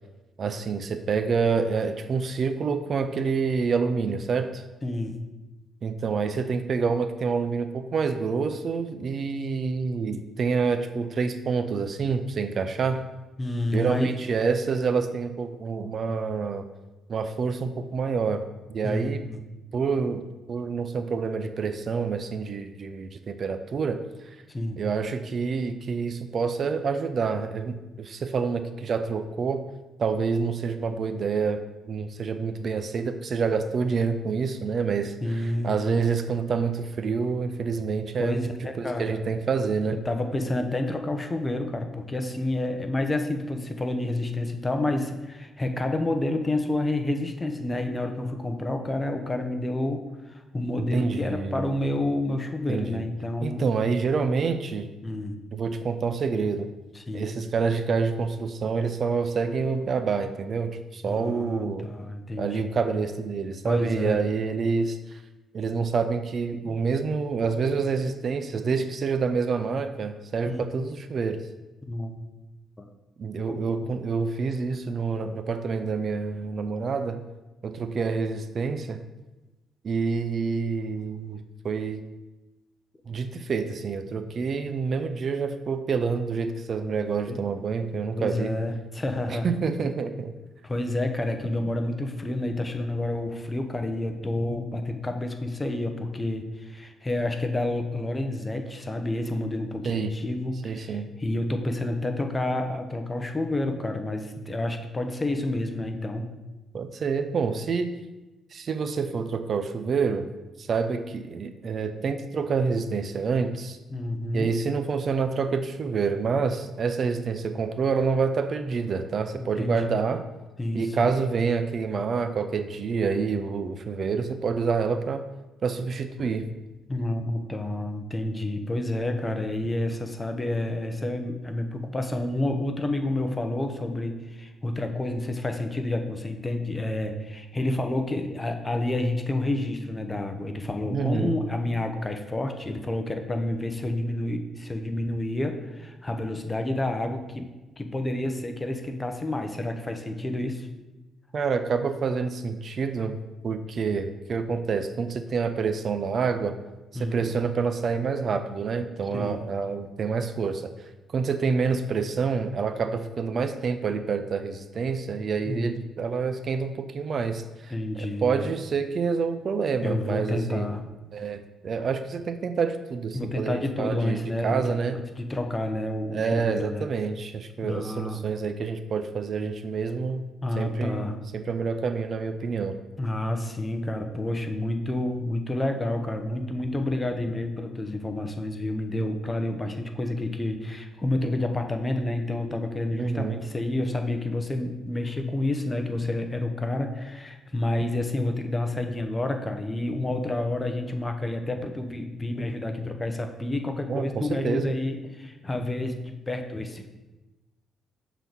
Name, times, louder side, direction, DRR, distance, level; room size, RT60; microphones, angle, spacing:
voice 1, 0.4-4.6 5.8-13.1 13.7-16.7 17.1-18.4 18.7-19.2 19.7-24.4 24.8-29.7 30.0-38.4 38.8-40.0 50.8-51.7 52.7-53.0 53.4-54.9 55.5-56.7 57.1-61.9 62.4-65.2 65.5-71.5 73.2-77.2 77.6-79.0 79.8-82.0 83.1-88.6 89.3-90.3 99.8-100.2 100.6-101.1 106.7-108.0 108.5-110.3 110.6-113.8 114.3-120.2 120.7-125.2 125.6-126.5 140.9-141.4 151.3-156.5 156.9-170.7 171.1-175.0 176.1-180.3 180.6-182.8 192.9-193.4 203.9-204.8, right 5 dB, 50° right, 9 dB, 0.5 m, -27 dB
voice 2, 4.8-5.2 13.4-14.1 18.8-19.4 24.5-24.8 35.2-35.7 38.2-39.1 40.0-53.7 55.0-55.3 56.9-57.3 61.0-62.6 63.7-64.2 66.6-66.8 70.5-70.6 71.9-72.1 72.8-72.9 73.5-73.6 87.3-87.4 88.2-89.5 90.6-106.3 113.9-114.5 119.4-120.1 120.6-121.0 126.2-126.3 126.9-147.5 147.8-150.7 156.9-157.3 159.1-159.4 165.5-165.7 167.7-168.5 169.8-170.8 173.1-174.6 174.9-176.9 177.6-178.2 180.4-181.2 183.0-206.9, left 1 dB, 20° left, 5 dB, 0.9 m, -29 dB
6.7 x 4.0 x 6.1 m, 1.1 s
cardioid pair, 90°, 0 cm